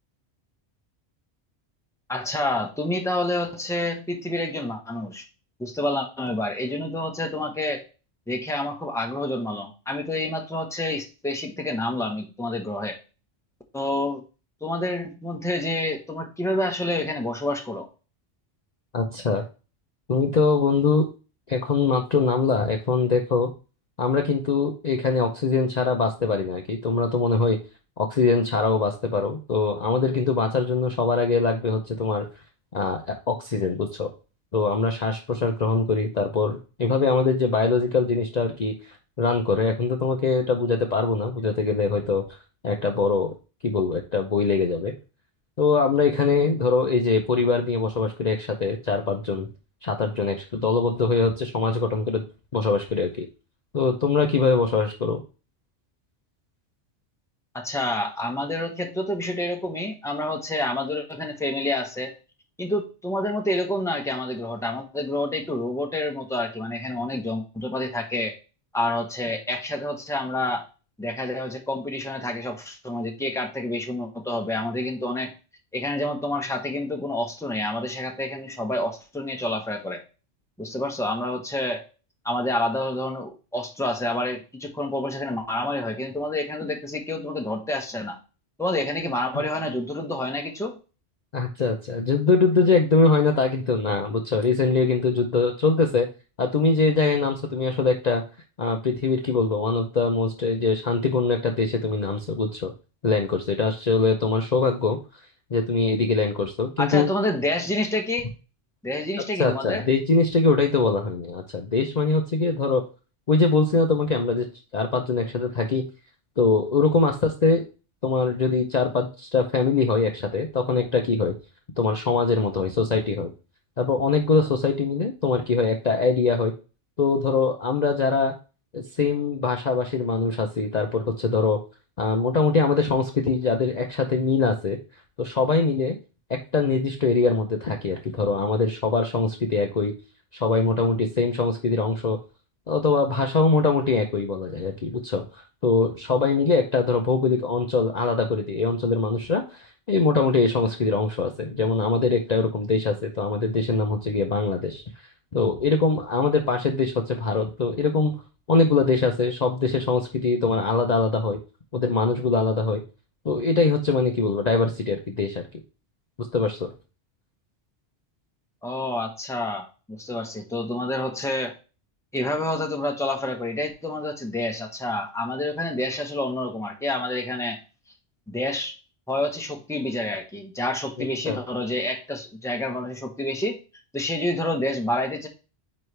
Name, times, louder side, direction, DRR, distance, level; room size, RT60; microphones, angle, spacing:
voice 1, 2.1-5.2 5.6-7.8 8.3-13.0 13.7-14.2 14.6-17.9 57.5-62.2 62.6-68.3 68.7-70.7 71.0-75.3 75.7-80.0 80.6-81.8 82.2-88.2 88.6-90.8 106.8-108.3 108.8-109.8 168.6-171.5 172.1-177.6 178.3-178.7 179.1-183.6 183.9-185.3, left 1 dB, 5° left, 3 dB, 1.0 m, -28 dB
voice 2, 18.9-19.4 20.1-21.1 21.5-23.5 24.0-27.6 28.0-32.3 32.7-34.1 34.5-42.4 42.6-43.3 43.6-44.9 45.6-49.5 49.8-52.2 52.5-53.3 53.7-55.2 89.3-89.4 91.3-96.1 96.4-98.2 98.6-102.7 103.0-105.2 105.5-107.1 109.4-112.8 113.3-114.5 114.7-115.8 116.4-117.6 118.0-121.3 121.8-123.3 123.8-126.5 127.0-128.3 128.7-131.6 132.0-134.8 135.2-136.0 136.3-139.9 140.3-142.2 142.7-154.8 155.3-158.1 158.5-161.4 161.7-162.8 163.2-165.4 166.3-166.7 181.0-181.4, left 4 dB, 45° left, 4 dB, 0.7 m, -23 dB
9.0 x 3.2 x 3.2 m, 0.32 s
omnidirectional pair, 1.2 m